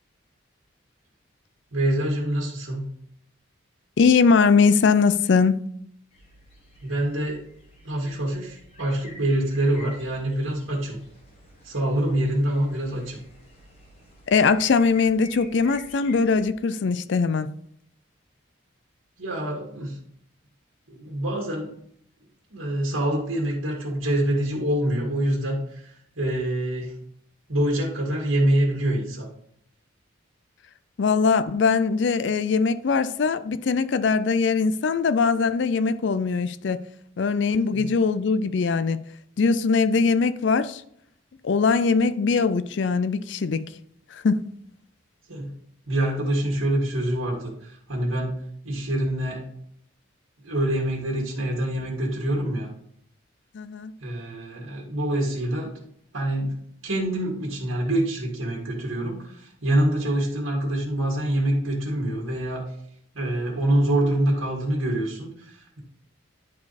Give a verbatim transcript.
Beyzacığım nasılsın? İyiyim Armi, sen nasılsın? Bende hafif hafif açlık belirtileri var. Yani biraz açım. Sağlığım yerinde ama biraz açım. E, akşam yemeğinde çok yemezsen böyle acıkırsın işte hemen. Ya bazen e, sağlıklı yemekler çok cezbedici olmuyor. O yüzden e, doyacak kadar yemeyebiliyor insan. Valla bence e, yemek varsa bitene kadar da yer insan da bazen de yemek olmuyor işte. Örneğin bu gece olduğu gibi yani. Diyorsun evde yemek var. Olan yemek bir avuç yani bir kişilik. Bir arkadaşın şöyle bir sözü vardı. Hani ben iş yerine öğle yemekleri için evden yemek götürüyorum ya. Hı hı. Ee, dolayısıyla hani kendim için yani bir kişilik yemek götürüyorum. Yanında çalıştığın arkadaşın bazen yemek götürmüyor veya e, onun zor durumda kaldığını görüyorsun.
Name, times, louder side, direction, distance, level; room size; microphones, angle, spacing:
voice 1, 1.7-2.9 6.8-7.4 7.8-11.0 11.6-13.2 19.2-20.0 20.9-21.7 22.5-26.9 27.5-29.3 37.7-37.9 45.3-45.5 45.9-48.4 48.6-49.4 50.4-52.7 54.0-55.7 56.1-56.5 56.8-62.6 63.1-65.8, right 1 dB, 80° right, 1.9 m, -25 dB
voice 2, 4.0-5.6 14.3-17.5 31.0-36.8 37.2-39.0 39.4-40.8 41.4-43.7 44.1-44.4 53.5-53.9, left 5 dB, 60° left, 0.4 m, -21 dB
sound 1, 6.1-16.5, left 1 dB, 30° left, 1.8 m, -49 dB
10.5 x 4.8 x 4.1 m
head